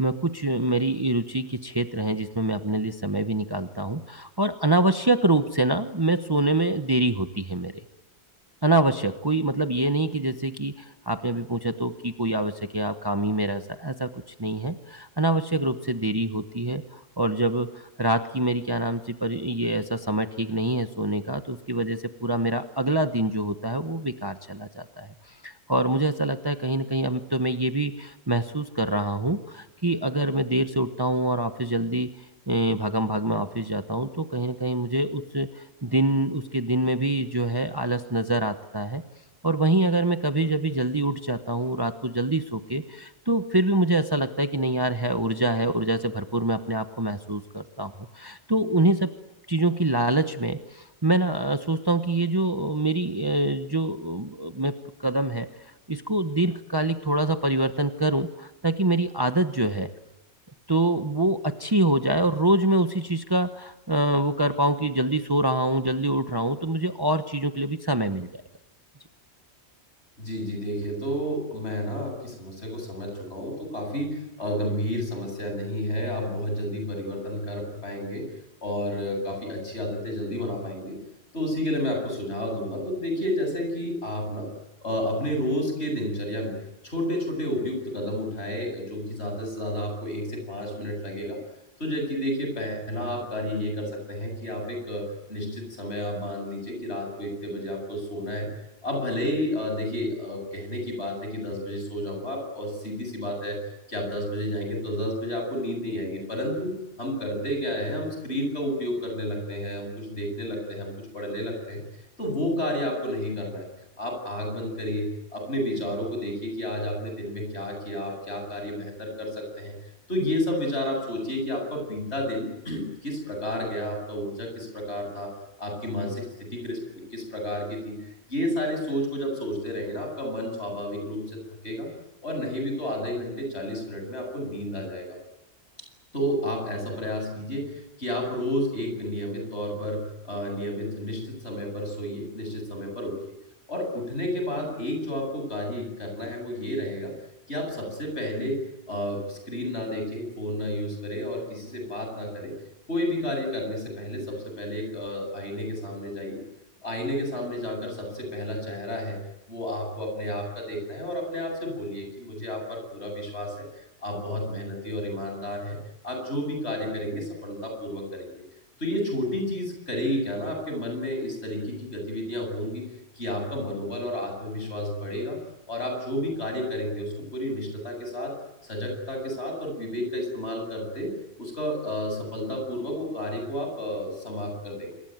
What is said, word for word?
मैं कुछ मेरी रुचि के क्षेत्र हैं जिसमें मैं अपने लिए समय भी निकालता हूँ और अनावश्यक रूप से ना मैं सोने में देरी होती है मेरे। अनावश्यक, कोई मतलब ये नहीं कि जैसे कि आपने अभी पूछा तो कि कोई आवश्यक है, आप काम ही मेरा ऐसा ऐसा कुछ नहीं है। अनावश्यक रूप से देरी होती है और जब रात की मेरी क्या नाम से पर ये ऐसा समय ठीक नहीं है सोने का, तो उसकी वजह से पूरा मेरा अगला दिन जो होता है वो बेकार चला जाता है। और मुझे ऐसा लगता है कहीं न कहीं अब तो मैं ये भी महसूस कर रहा हूँ कि अगर मैं देर से उठता हूँ और ऑफ़िस जल्दी अ, भागम-भाग में ऑफ़िस जाता हूँ, तो कहीं न कहीं मुझे उस दिन उसके दिन में भी जो है आलस नज़र आता है। और वहीं अगर मैं कभी-कभी जल्दी उठ जाता हूँ, रात को जल्दी सो के, तो फिर भी मुझे ऐसा लगता है कि नहीं यार है, ऊर्जा है, ऊर्जा से भरपूर मैं अपने आप को महसूस करता हूँ। तो उन्हीं सब चीज़ों की लालच में मैं ना अ, सोचता हूँ कि ये जो मेरी अ, जो अ, मैं कदम है, इसको दीर्घकालिक थोड़ा-सा परिवर्तन करूँ ताकि मेरी आदत जो है तो वो अच्छी हो जाए और रोज़ मैं उसी चीज़ का अ, वो कर पाऊँ कि जल्दी सो रहा हूँ, जल्दी उठ रहा हूँ, तो मुझे और चीज़ों के लिए भी समय मिल जाएगा। जी। जी, जी। देखिए, तो मैं ना आपकी समस्या को समझ चुका हूँ, तो काफ़ी अ, गंभीर समस्या नहीं है, आप बहुत जल्दी परिवर्तन कर पाएँगे और काफ़ी अच्छी आदतें जल्दी बना पाएँगे। तो उसी के लिए मैं आपको सुझाव दूँगा। तो देखिए, जैसे कि आप ना अ, अपने रोज़ के दिनचर्या में छोटे-छोटे उपयुक्त कदम उठाएँ, जो कि ज़्यादा से ज़्यादा आपको एक से पाँच मिनट लगेगा। तो जो कि देखिए, पहला आप कार्य ये कर सकते हैं कि आप एक अ, निश्चित समय आप मान लीजिए कि रात को इतने बजे आपको सोना है। अब भले ही अ, देखिए अ, कहने की बात है कि दस बजे सो जाऊँगा आप और सीधी-सी बात है कि आप दस बजे जाएँगे तो दस बजे आपको नींद नहीं आएगी। परंतु हम करते क्या है, हम स्क्रीन का उपयोग करने लगते हैं, हम कुछ देखने लगते हैं, हम कुछ पढ़ने लगते हैं, तो वो कार्य आपको नहीं करना है। आप आँख बंद करिए, अपने विचारों को देखिए कि आज आपने दिन में क्या किया, आप क्या कार्य बेहतर कर सकते हैं। तो ये सब विचार आप सोचिए कि आपका बीता दिन किस प्रकार गया, आपका ऊर्जा किस प्रकार था, आपकी मानसिक स्थिति किस किस प्रकार की थी। ये सारी सोच को जब सोचते रहेंगे ना, आपका मन स्वाभाविक रूप से थकेगा और नहीं भी तो आधे घंटे चालीस मिनट में आपको नींद आ जाएगा। तो आप ऐसा प्रयास कीजिए कि आप रोज़ एक नियमित तौर पर अ, नियमित निश्चित समय पर सोइए, निश्चित समय पर उठिए। और उठने के बाद एक जो आपको कार्य करना है वो ये रहेगा कि आप सबसे पहले अ, स्क्रीन ना देखें, फ़ोन ना यूज़ करें और किसी से बात ना करें। कोई भी कार्य करने से पहले सबसे पहले एक अ, आईने के सामने जाइए। आईने के सामने जाकर सबसे पहला चेहरा है, वो आपको अपने आप का देखना है और अपने आप से बोलिए कि मुझे आप पर पूरा विश्वास है। आप बहुत मेहनती और ईमानदार हैं। आप जो भी कार्य करेंगे सफलतापूर्वक करेंगे। तो ये छोटी चीज़ करेगी क्या ना, आपके मन में इस तरीके की गतिविधियाँ होंगी कि आपका मनोबल और आत्मविश्वास बढ़ेगा और आप जो भी कार्य करेंगे उसको पूरी निष्ठता के साथ, सजगता के साथ और विवेक का इस्तेमाल करते उसका अ, सफलतापूर्वक वो कार्य को आप अ, समाप्त कर देंगे।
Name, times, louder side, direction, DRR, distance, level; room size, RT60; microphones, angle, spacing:
voice 1, 0.0-7.8 8.6-14.1 14.4-32.1 32.5-39.0 39.4-49.1 49.5-55.5 55.9-59.9 60.7-68.4, right 1 dB, 20° right, 8 dB, 1.1 m, -25 dB
voice 2, 70.2-78.2 78.6-81.0 81.3-84.5 84.8-91.4 91.8-103.6 103.9-111.8 112.2-113.7 114.0-119.7 120.1-125.3 125.6-131.9 132.2-135.2 136.1-143.2 143.7-147.1 147.5-148.6 148.9-152.5 152.9-156.4 156.8-159.2 159.5-165.8 166.0-168.4 168.8-172.9 173.2-175.4 175.7-178.3 178.6-181.1 181.4-185.0, equal, 70° left, 3 dB, 8.5 m, -31 dB
27.5 x 22.5 x 9.4 m, 0.94 s
omnidirectional pair, 1.2 m